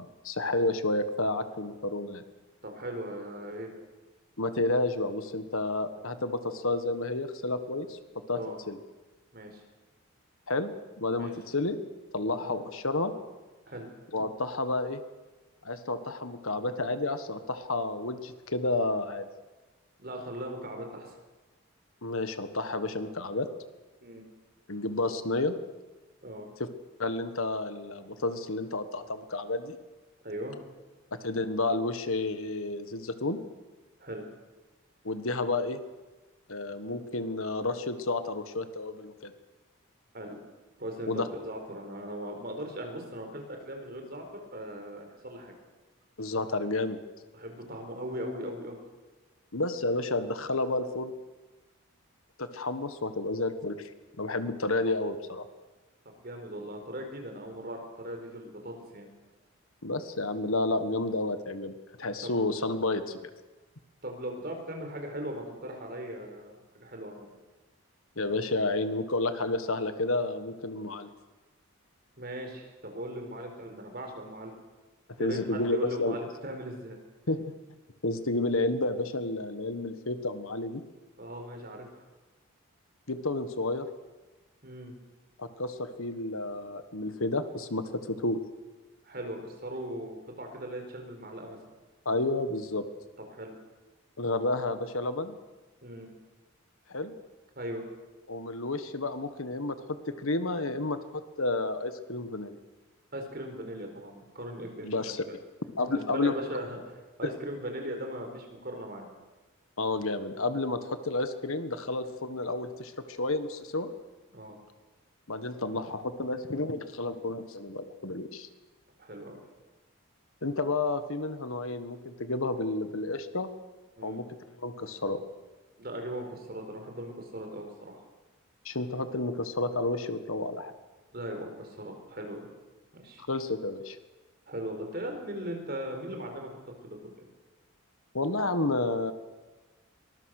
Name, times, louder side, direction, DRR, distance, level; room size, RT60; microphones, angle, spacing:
voice 1, 0.0-2.2 4.4-8.0 8.3-8.4 8.7-8.8 10.5-10.7 11.0-11.8 12.1-13.1 14.1-15.0 15.6-19.2 22.0-23.5 24.7-25.5 27.0-29.8 31.2-33.4 35.0-35.8 36.5-39.3 41.1-41.3 46.2-47.0 49.5-51.1 52.4-53.8 54.2-55.5 59.8-63.2 68.2-71.1 75.2-76.2 77.3-77.4 78.0-80.8 83.1-83.9 85.4-88.4 92.0-92.8 94.2-95.3 96.9-97.1 98.3-99.8 100.2-101.0 101.4-102.6 104.8-105.2 105.8-106.3 109.8-113.9 115.3-118.5 120.4-123.5 124.0-124.2 124.6-125.2 128.6-130.7 133.3-134.0 138.1-139.1, left 2 dB, 65° left, 10 dB, 1.6 m, -30 dB
voice 2, 2.6-3.7 8.3-8.6 9.3-9.6 11.2-11.3 12.4-12.6 13.7-13.9 20.0-21.1 24.0-24.2 26.2-26.5 30.2-30.6 34.0-34.2 40.1-40.4 40.8-44.2 44.5-45.5 47.3-48.8 56.0-59.1 62.2-62.3 64.0-67.3 72.2-74.5 75.2-77.0 81.2-82.0 84.6-84.9 89.0-91.6 93.3-93.5 95.8-96.1 97.5-97.8 103.1-105.4 105.9-106.8 107.2-109.0 114.3-114.6 119.0-119.4 124.0-124.2 125.8-128.0 131.1-132.4 132.9-133.2 134.5-136.6 136.8-137.1, right 1 dB, 45° right, 3 dB, 4.5 m, -39 dB
23.5 x 20.5 x 6.6 m, 1.2 s
head